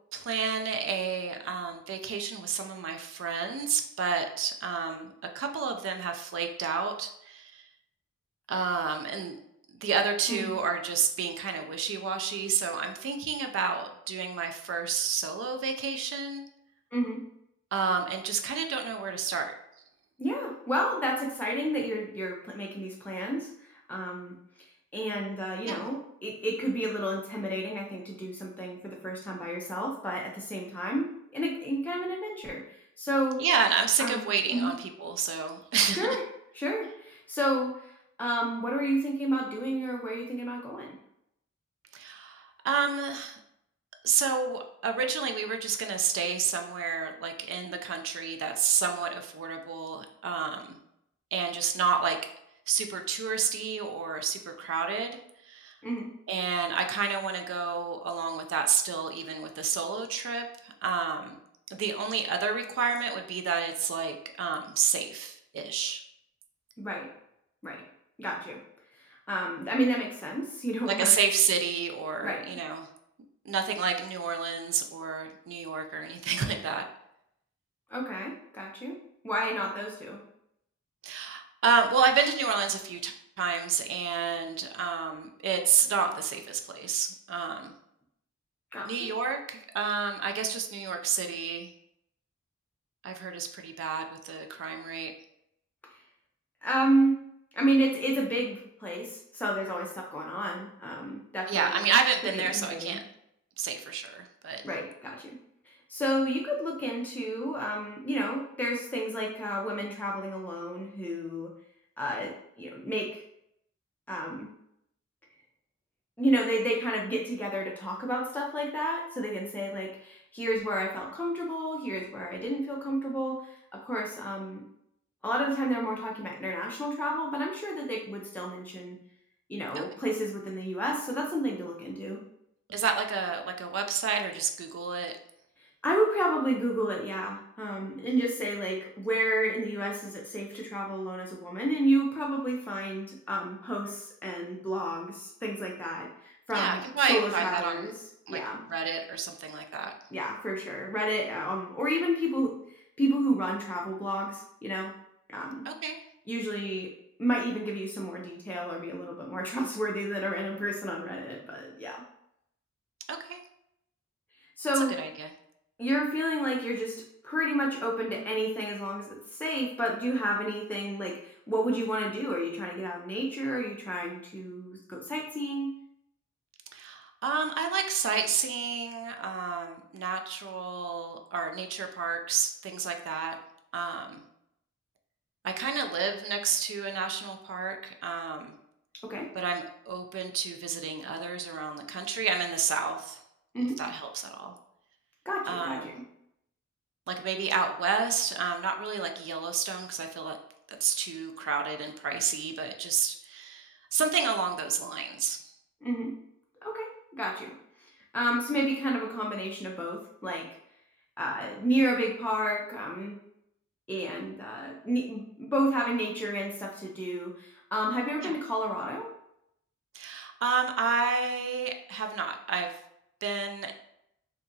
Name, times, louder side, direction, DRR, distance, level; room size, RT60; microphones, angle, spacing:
voice 1, 0.1-7.6 8.5-9.4 9.8-16.4 17.7-19.5 25.6-25.8 33.4-36.1 41.9-43.4 44.0-50.8 51.3-52.2 52.7-55.2 55.5-55.8 56.3-61.4 61.7-66.0 70.9-72.9 73.5-76.8 81.0-87.7 88.8-91.7 93.0-95.1 101.5-103.0 103.6-104.6 129.7-130.0 132.7-135.1 146.5-147.9 148.3-148.4 148.7-149.9 155.6-156.0 163.1-163.4 164.8-165.3 176.7-183.3 183.7-184.2 185.4-188.6 189.3-193.2 193.6-194.5 195.5-196.0 197.1-200.4 200.7-205.4 218.1-218.4 219.9-222.7 223.2-223.7, right 6 dB, 80° right, 6 dB, 0.3 m, -30 dB
voice 2, 20.2-23.5 23.9-24.3 24.9-32.6 33.0-33.4 34.0-34.7 36.0-36.2 36.5-37.9 38.2-41.0 55.8-56.1 66.8-67.1 67.6-67.8 68.2-68.6 69.3-71.2 72.2-72.6 77.9-78.9 79.2-80.2 88.7-89.1 96.6-97.2 97.5-101.8 102.3-103.0 104.6-105.4 105.9-111.5 112.0-113.2 114.1-114.5 116.2-123.4 123.8-124.6 125.2-129.0 129.5-132.2 135.8-146.8 147.1-147.9 148.3-148.6 150.1-152.5 153.0-154.9 155.3-155.6 156.3-156.9 157.2-162.0 164.6-164.9 165.8-166.9 167.2-175.7 189.0-189.3 193.5-193.8 195.3-196.0 205.8-206.1 206.6-207.5 208.1-210.5 211.2-213.2 213.9-219.1, right 1 dB, 10° left, -2 dB, 0.4 m, -31 dB
2.7 x 2.3 x 2.6 m, 0.75 s
head